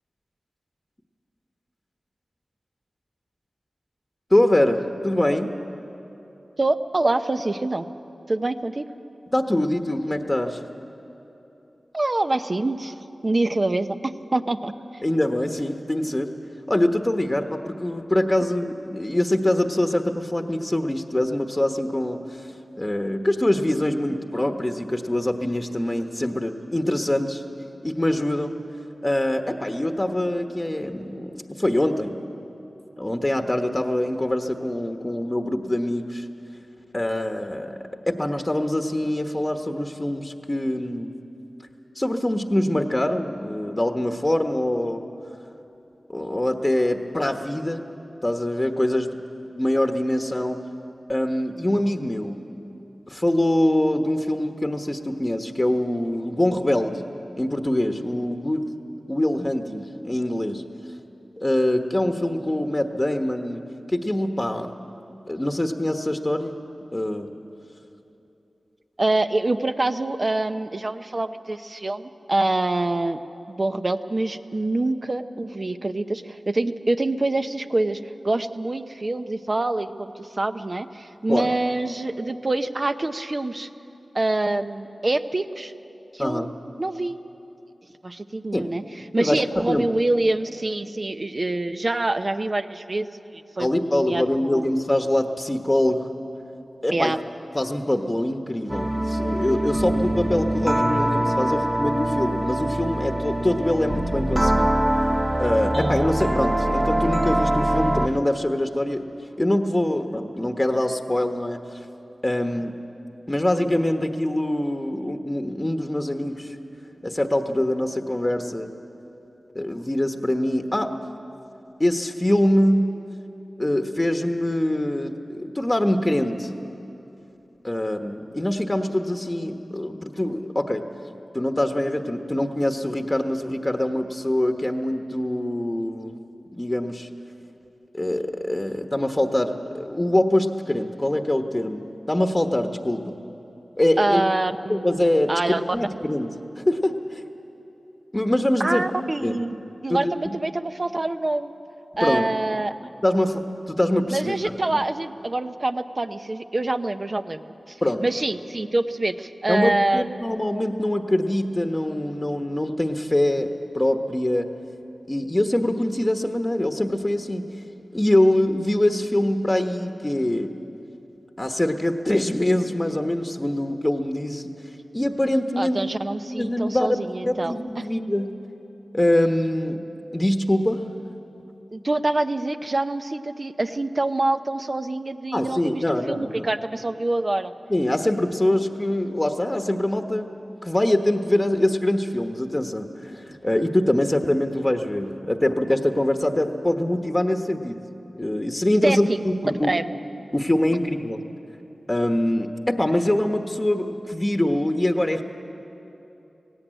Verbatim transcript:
Estou a ver, tudo bem? Tô. Olá, Francisco, então. Tudo bem contigo? Está tudo, e tu, como é que estás? Ah, vai sim. Um dia de cada vez, não é? Ainda bem, sim, tem de ser. Olha, eu estou-te a ligar, pá, porque por acaso eu sei que tu és a pessoa certa para falar comigo sobre isto. Tu és uma pessoa assim com, eh, com as tuas visões muito próprias e com as tuas opiniões também sempre interessantes e que me ajudam. É epá, e eu estava aqui, eh, foi ontem, ontem à tarde eu estava em conversa com, com o meu grupo de amigos. É epá, nós estávamos assim a falar sobre os filmes que. Sobre filmes que nos marcaram, eh, de alguma forma, ou, ou até para a vida, estás a ver, coisas de maior dimensão. Um, e um amigo meu falou de um filme que eu não sei se tu conheces, que é o Bom Rebelde, em português, o Good Will Hunting, em inglês. Uh, que é um filme com o Matt Damon, que aquilo, pá, não sei se conheces a história. Uh, Ah, eu, eu, por acaso, ahm, já ouvi falar muito desse filme, ah, Bom Rebelde, mas nunca o vi, acreditas? Eu tenho, eu tenho depois estas coisas. Gosto muito de filmes e falo, e como tu sabes, não é? claro. Mas depois há aqueles filmes, ahm, épicos que eu Aham. não vi. Não faz sentido nenhum, Sim, né? eu Mas sim, acho é que com o Robin fazemos. Williams, sim, sim. eh, Já, já vi várias vezes e foi Ali, muito Paulo, o nomeado Robin como. Williams faz lá de psicólogo. Epá, e Yeah. faz um papelão incrível. Eu, eu só pelo papel que o Robin Williams faz, eu recomendo o filme. Mas o filme, é to- todo ele é muito bem conseguido. Ah, epá, eu não sei, pronto. Então tu nunca viste o filme, também não deves saber a história. Eu não te vou, pronto, não quero dar spoiler, não é? Ahm, mas basicamente aquilo, um, um dos meus amigos, a certa altura da nossa conversa, eh, vira-se para mim: Ah, esse filme eh, fez-me tornar-me crente. Ah, e nós ficámos todos assim, eh, porque tu, ok, tu não estás bem a ver, tu, tu não conheces o Ricardo, mas o Ricardo é uma pessoa que é muito, digamos, eh, eh, está-me a faltar o oposto de crente, qual é que é o termo? Está-me a faltar, desculpa. É, é- Ah, mas é olha, agora. descrente crente. Mas vamos dizer, Ai, e tu, agora também também está-me a faltar o nome. pronto, Ah, estás-me a fa- tu estás-me a mas a perceber. gente está lá, a gente, agora vou ficar a matutar nisso. Eu já me lembro, eu já me lembro. Mas Pronto. sim, sim, estou a perceber. É uma pessoa que Ah, normalmente não acredita, não, não, não tem fé própria. E, e eu sempre o conheci dessa maneira, ele sempre foi assim. E ele viu esse filme para aí, que há cerca de três meses, mais ou menos, segundo o que ele me disse, e ah, aparentemente então já não me fez-lhe sinto tão mudar a sozinha, então. perspectiva de vida. Hum, diz desculpa? Tu estava a dizer que já não me sinto ati- assim tão mal, tão sozinha de Ah, ainda não ter sim, visto o não, filme. O não. Ricardo também só viu agora. Sim, há sempre pessoas que, lá está, há sempre a malta que vai a tempo de ver esses grandes filmes, atenção. Eh, e tu também certamente o vais ver, até porque esta conversa até te pode motivar nesse sentido. Eh, e seria interessante Cético, porque lembrei. o, o filme é incrível. Hum, epá, mas ele é uma pessoa que virou e agora é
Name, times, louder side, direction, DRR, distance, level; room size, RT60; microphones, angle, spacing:
voice 1, 4.3-5.5 9.3-10.6 15.0-16.3 16.7-22.5 22.8-27.4 27.8-28.5 29.0-32.2 33.0-36.3 36.9-41.1 42.0-45.0 46.1-47.8 48.2-49.2 49.5-50.6 51.1-52.4 53.1-57.0 57.4-58.7 59.1-60.6 61.4-63.6 63.9-64.7 65.3-66.6 66.9-67.3 81.3-81.5 86.2-86.5 88.5-88.6 89.2-89.4 89.7-89.9 93.6-96.1 96.8-97.2 97.5-104.7 105.4-109.0 109.4-111.8 112.2-112.7 113.3-116.5 117.0-118.7 119.5-121.0 121.8-122.9 123.6-126.5 127.6-130.9 131.3-136.1 136.5-137.1 137.9-143.2 143.8-144.2 144.7-146.3 146.6-147.2 148.1-148.8 149.2-149.4 149.9-150.3 152.0-152.2 153.0-154.3 154.7-154.8 157.8-158.0 159.5-164.5 165.1-167.5 167.9-170.5 171.4-174.5 174.9-175.8 176.3-177.0 177.3-178.3 178.9-179.8 180.1-180.8 185.3-186.5 187.7-190.3 190.6-197.8 198.2-199.7 200.3-201.2 201.9-205.2, left 1 dB, 25° left, 5 dB, 1.1 m, -24 dB
voice 2, 6.6-7.9 8.3-8.8 11.9-13.0 13.2-14.0 14.3-15.0 69.0-73.2 73.5-83.7 84.1-85.7 86.1-86.5 86.8-87.2 88.0-88.8 89.1-93.1 93.3-94.7 96.9-97.2 144.0-145.6 148.6-151.6 152.0-152.7 154.1-157.4 157.7-160.2 175.6-177.8 181.7-187.5 198.8-199.2 199.7-199.9, right 2 dB, 45° right, 9 dB, 0.8 m, -25 dB
sound 1, 98.7-108.2, right 1 dB, 25° right, 1.2 m, -23 dB
17.5 x 17.0 x 9.0 m, 2.9 s
cardioid pair, 45°, 0 cm